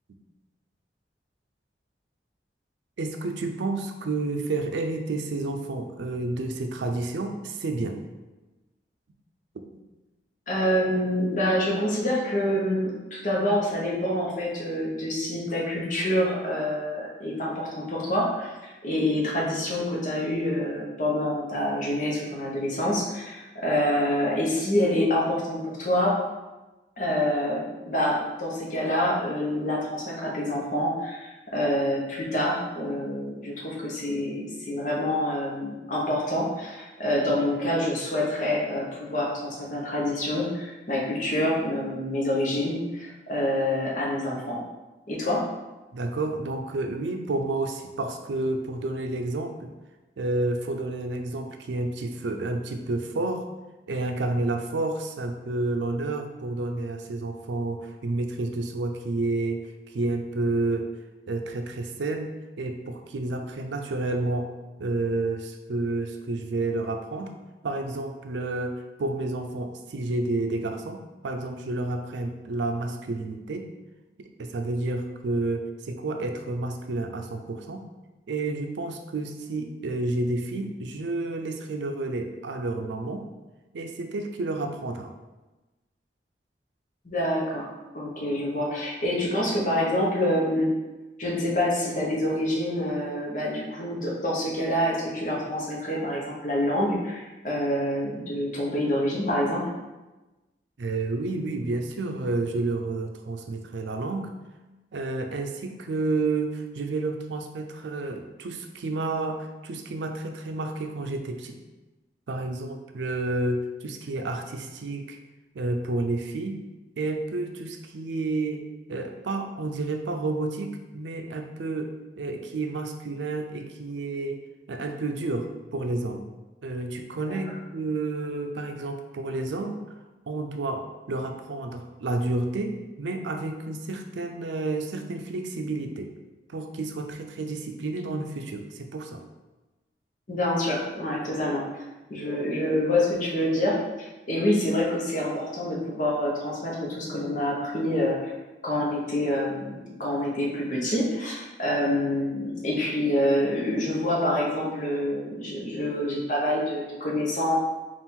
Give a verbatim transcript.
Est-ce que tu penses que faire hériter ses enfants euh, de ces traditions, c'est bien? Bah, je considère que, mmh, tout d'abord, ça dépend en fait, heu, de si ta culture, heu, est importante pour toi et les traditions que tu as eues, heu, pendant ta jeunesse ou ton adolescence. Heu et si elle est importante pour toi, heu, bah, dans ces cas-là, heu, la transmettre à tes enfants, heu, plus tard, heu, je trouve que c'est c'est vraiment, hem, important. Heu, dans mon cas, je souhaiterais, heu, pouvoir transmettre ma tradition, ma culture, me mes origines, heu, à mes enfants. Et toi? D'accord? Donc euh, oui, pour moi aussi, parce que pour donner l'exemple, il faut donner un exemple qui est un petit peu, un petit peu fort et incarner la force, un peu l'honneur pour donner à ses enfants une maîtrise de soi qui est, qui est un peu euh, très très saine et pour qu'ils apprennent naturellement euh, ce que, ce que je vais leur apprendre. Par exemple, euh, pour mes enfants, si j'ai des, des garçons, par exemple, je leur apprends la masculinité. Et ça veut dire que c'est quoi être masculin à cent pour cent. Et je pense que si euh, j'ai des filles, je laisserai le relais à leur maman et c'est elle qui leur apprendra. D'accord, OK, je vois. Et tu penses que, par exemple, hem, je ne sais pas si tu as des origines, heu, bah, du coup, d dans ce cas-là, est-ce que tu leur transmettrais, par exemple, la langue, heu, de ton pays d'origine, par exemple? Euh, oui, oui, bien sûr, euh, je leur euh, transmettrai la langue, euh, ainsi que je vais leur transmettre euh, tout ce qui m'a, tout ce qui m'a très, très marqué quand j'étais petit. Par exemple, euh, tout ce qui est artistique euh, pour les filles et un peu tout ce qui est, euh, pas, on dirait pas robotique, mais un peu euh, qui est masculin et qui est un un peu dur pour les hommes. Euh, tu connais D'accord. que, par exemple, pour les hommes, on doit leur apprendre la dureté, mais avec une certaine, euh, certaine flexibilité pour qu'ils soient très, très disciplinés dans le futur. C'est pour ça. Bien sûr, ouais, totalement. Je je vois ce que tu veux dire et oui, c'est vrai que c'est important de pouvoir, heu, transmettre tout ce que l'on a appris, heu, quand on était, hem, quand on était plus petit. Hem et puis, heu, je vois par exemple, heu, je je j'ai pas mal de de connaissances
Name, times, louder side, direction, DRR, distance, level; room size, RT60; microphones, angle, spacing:
voice 1, 3.0-8.0 45.9-49.7 50.2-53.4 53.9-59.6 59.9-60.9 61.3-62.3 62.6-64.5 64.8-67.3 67.6-73.7 74.4-77.8 78.3-83.3 83.7-85.1 100.8-104.3 104.9-111.6 112.3-115.2 115.5-116.6 117.0-124.4 124.7-126.2 126.6-129.8 130.3-136.1 136.5-139.2, right 2 dB, 85° right, 5 dB, 0.4 m, -30 dB
voice 2, 10.5-26.1 27.0-44.6 45.1-45.4 87.0-87.7 87.9-90.7 91.2-99.6 127.3-127.4 140.3-141.6 142.1-148.3 148.6-157.6, left 1 dB, 45° left, -3 dB, 0.9 m, -27 dB
4.3 x 2.5 x 3.6 m, 1.1 s
head